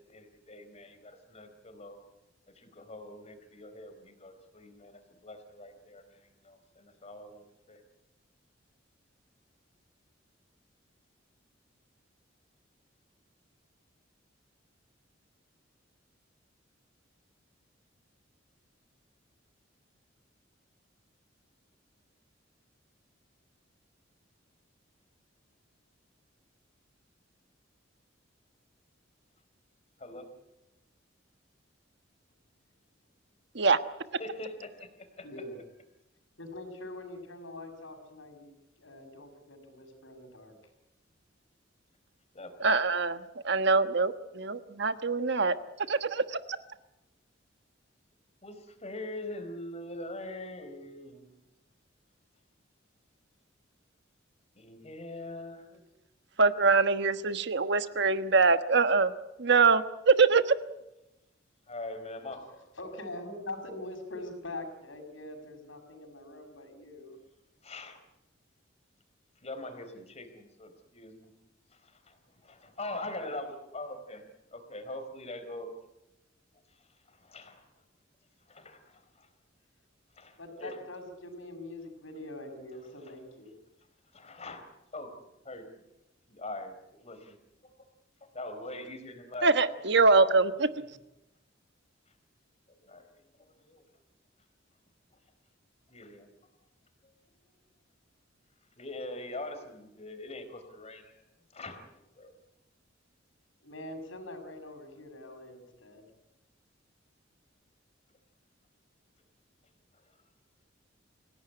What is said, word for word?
At the end of the day, man, you got a snug pillow that you can hold next to your head when you go to sleep, man. That's a blessing right there, man. You know what I'm saying? That's all I want to say. Hello? Yeah. Just make sure when you turn the lights off tonight, you uh, don't forget to whisper in the dark. Uh-uh. Uh, no, nope, nope, not doing that. Whispers in the dark. Yeah. Fuck around and hear some shit whispering back. Uh-uh. No. Alright, man. I'm okay, nothing whispers back yet. There's nothing in the room but you. Y'all might hear some chicken, so excuse me. Oh, I got it up. Oh, okay. Okay, hopefully that goes. But that does give me a music video idea, so thank you. Oh, heard. Alright, listen. That was way easier than last time. You're welcome. Yeah, yeah, honestly, it ain't supposed to rain. Man, send that rain over here to L A instead.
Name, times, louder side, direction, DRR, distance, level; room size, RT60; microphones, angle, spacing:
voice 1, 0.0-2.0 2.6-7.8 30.0-30.3 34.1-34.9 35.2-35.3 42.3-42.8 48.4-51.4 54.6-55.8 61.7-62.7 67.6-68.0 69.4-71.3 71.7-75.7 77.1-77.7 78.5-79.3 80.2-80.8 83.1-83.2 84.1-84.7 84.9-85.8 86.3-87.4 87.6-87.7 88.3-89.8 92.7-93.0 93.4-93.8 95.9-96.3 97.4-97.5 98.8-101.2 101.5-101.9 102.2-102.3, left 2 dB, 35° left, 8 dB, 4.2 m, -43 dB
voice 2, 35.2-35.6 36.4-38.5 38.8-40.5 62.8-67.2 80.4-83.5 103.6-106.1, left 1 dB, 85° left, 5 dB, 6.2 m, -43 dB
voice 3, 42.6-45.5 45.9-46.2 56.4-59.1 59.4-60.5 89.4-90.7, right 4 dB, 60° right, 11 dB, 1.3 m, -24 dB
26.5 x 17.0 x 9.8 m, 0.94 s
head